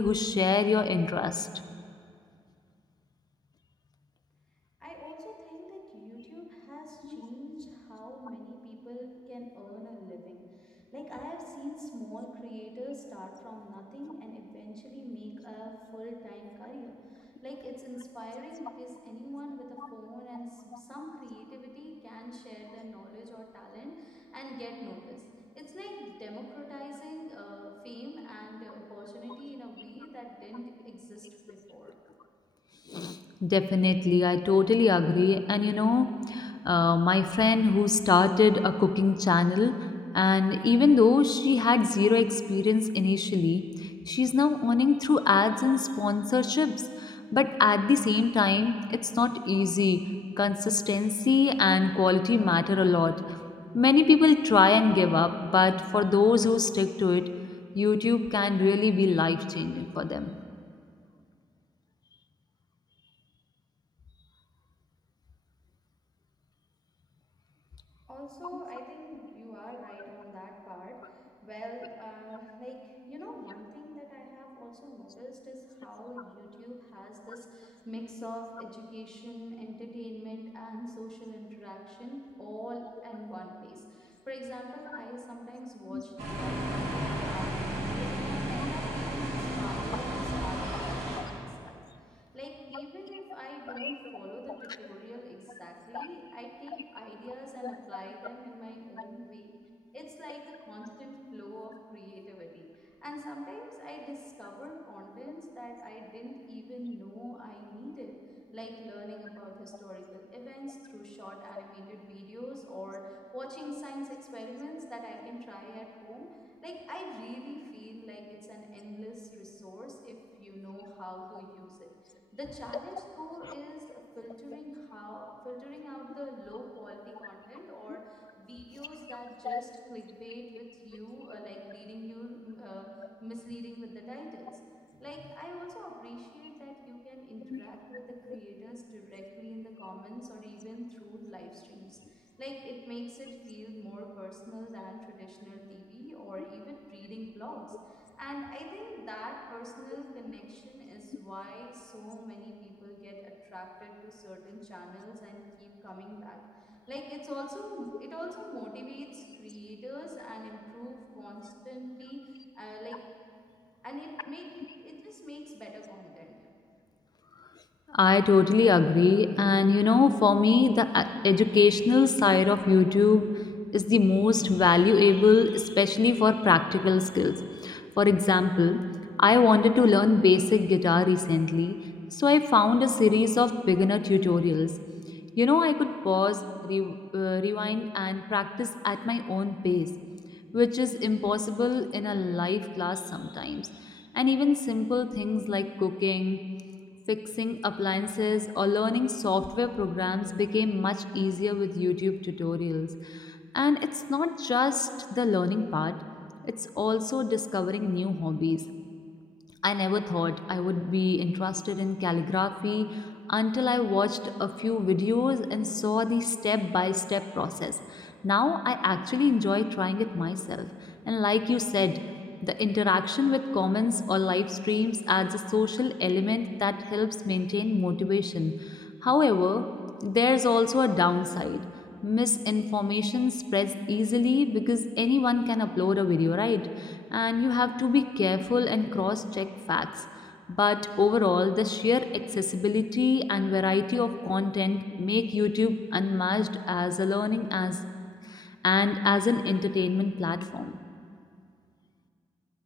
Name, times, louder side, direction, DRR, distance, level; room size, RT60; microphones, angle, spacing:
voice 1, 0.0-1.5 32.9-39.7 40.1-50.0 50.4-53.4 53.7-57.2 57.7-60.3 93.8-93.9 95.9-96.1 129.5-129.6 137.5-137.6 167.9-173.4 173.7-178.8 179.2-181.8 182.1-184.7 185.4-189.9 190.5-193.7 194.1-196.4 197.1-203.3 203.5-205.9 206.8-208.6 209.6-220.7 221.1-221.9 222.4-229.6 230.0-231.6 232.0-239.9 240.5-242.1 242.3-247.8 248.3-250.7, left 5 dB, 40° left, 11 dB, 0.3 m, -25 dB
voice 2, 4.8-25.2 25.5-31.9 68.1-99.5 99.9-108.1 108.5-132.9 133.2-134.5 135.0-163.0 163.8-166.5, equal, 5° left, -1 dB, 1.3 m, -45 dB
sound 1, 86.2-91.2, equal, 85° right, 1.4 m, -33 dB
12.0 x 7.2 x 2.4 m, 2.4 s
cardioid pair, 50°, 11 cm